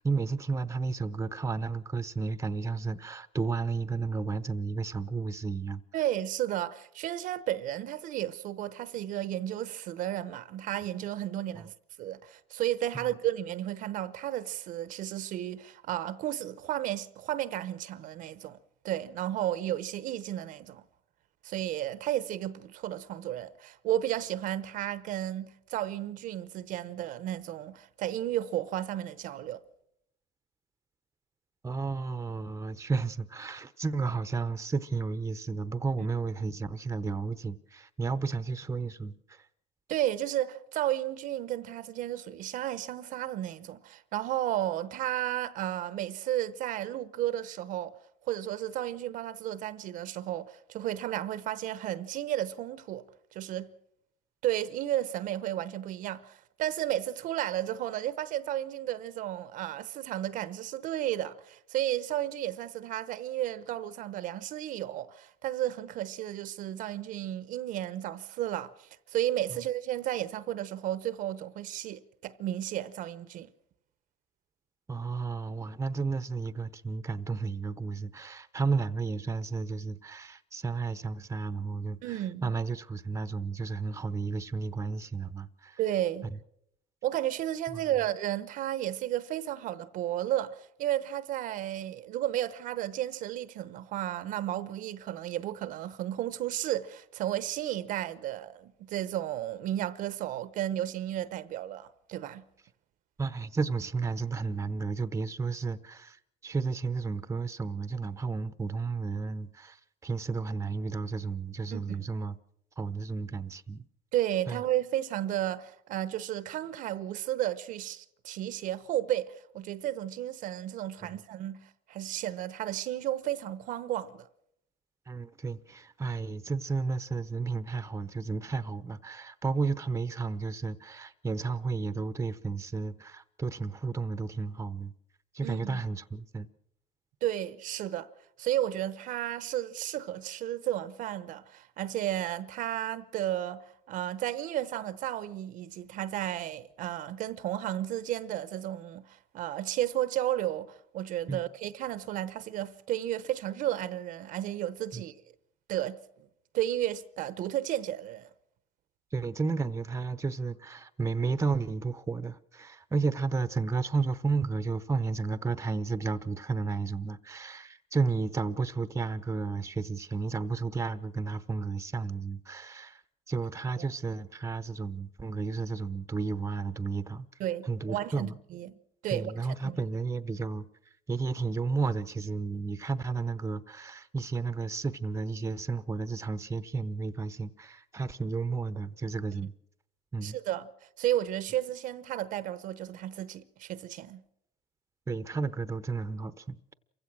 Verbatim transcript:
你每次听完他那首歌，看完那个歌词，你会感觉像是读完了一个那个完整的一个小故事一样。对，是的，薛之谦本人他自己也说过，他是一个研究词的人嘛，他研究了很多年的哦词，所以在他的哦歌里面，你会看到他的词其实属于啊、故事画面画面感很强的那种，对，然后有一些意境的那种，所以他也是一个不错的创作人。我比较喜欢他跟赵英俊之间的那种在音乐火花上面的交流。哦，确实，这个好像是挺有意思的，不过我没有很详细的了解，你要不详细说一说？对，就是赵英俊跟他之间是属于相爱相杀的那一种。然后他呃每次在录歌的时候，或者说是赵英俊帮他制作专辑的时候，就会他们俩会发现很激烈的冲突，就是对音乐的审美会完全不一样。但是每次出来了之后呢，就发现赵英俊的那种啊、市场的感知是对的，所以赵英俊也算是他在音乐道路上的良师益友。但是很可惜的就是赵英俊英年早逝了。所以每次薛之谦在演唱会的时候，最后总会写感明写赵英俊。哦，哇，那真的是一个挺感动的一个故事。他们两个也算是就是相爱相杀，然后就嗯，慢慢就处成那种就是很好的一个兄弟关系了嘛。哎，对，我感觉薛之谦这个嗯人，他也是一个非常好的伯乐，因为他在如果没有他的坚持力挺的话，那毛不易可能也不可能横空出世，成为新一代的这种民谣歌手跟流行音乐代表了，对吧？哎，这种情感真的很难得，就别说是薛之谦这种歌手了，就哪怕我们普通人平时都很难遇到这种，就是有这么好的这种感情。对，他哎，会非常的呃，就是慷慨无私的去携提携后辈，我觉得这种精神、这种传对，承，还是显得他的心胸非常宽广的。嗯，对，哎，这真的是人品太好了，就人太好了。包括就他每一场就是演唱会也都对粉丝都挺互动的，都挺好的，就感觉他嗯。很纯真。对，是的，所以我觉得他是适合吃这碗饭的，而且他的呃在音乐上的造诣，以及他在呃跟同行之间的这种呃切磋交流，我觉得嗯可以看得出来，他是一个对音乐非常热爱的人，而且有自嗯。己的对音乐呃独特见解的人。对，真的感觉他就是没没道理不火的，而且他的整个创作风格，就放眼整个歌坛也是比较独特的那一种的，就你找不出第二个薛之谦，你找不出第二个跟他风格像的人，就他就是他这种风格就是这种独一无二的独一档，很对，完全独特嘛。同意。对，对，然后完全同意。他本人也比较也也挺幽默的，其实你你看他的那个一些那个视频的一些生活的日常切片，你会发现他挺幽默的，就这个人，嗯，是的，所以我觉得薛之谦他的代表作就是他自己，薛之谦。对，他的歌都真的很好听，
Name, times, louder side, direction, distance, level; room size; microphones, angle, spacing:
voice 1, 0.0-5.8 11.5-11.6 12.9-13.1 31.6-39.4 69.5-69.6 74.9-85.8 87.7-87.8 103.2-112.4 112.8-113.8 114.5-114.6 121.0-121.2 125.1-134.9 135.3-136.5 151.3-151.4 154.9-155.0 159.1-173.0 173.3-177.3 177.6-178.3 179.1-180.7 181.1-189.5 190.1-190.4 195.1-196.7, right 4 dB, 20° right, 0.9 m, -32 dB
voice 2, 5.9-18.6 18.8-20.8 21.4-29.6 39.9-48.0 48.3-53.0 53.3-53.7 54.4-73.5 82.0-82.5 85.8-86.3 87.0-102.5 111.7-112.0 114.1-124.3 135.4-135.8 137.2-138.1 138.4-155.1 155.7-156.0 156.5-158.3 173.8-173.9 177.4-179.3 179.6-179.8 190.2-190.7 191.0-194.2, right 13 dB, 65° right, 0.9 m, -33 dB
27.5 x 16.0 x 6.2 m
supercardioid pair, 95°, 15 cm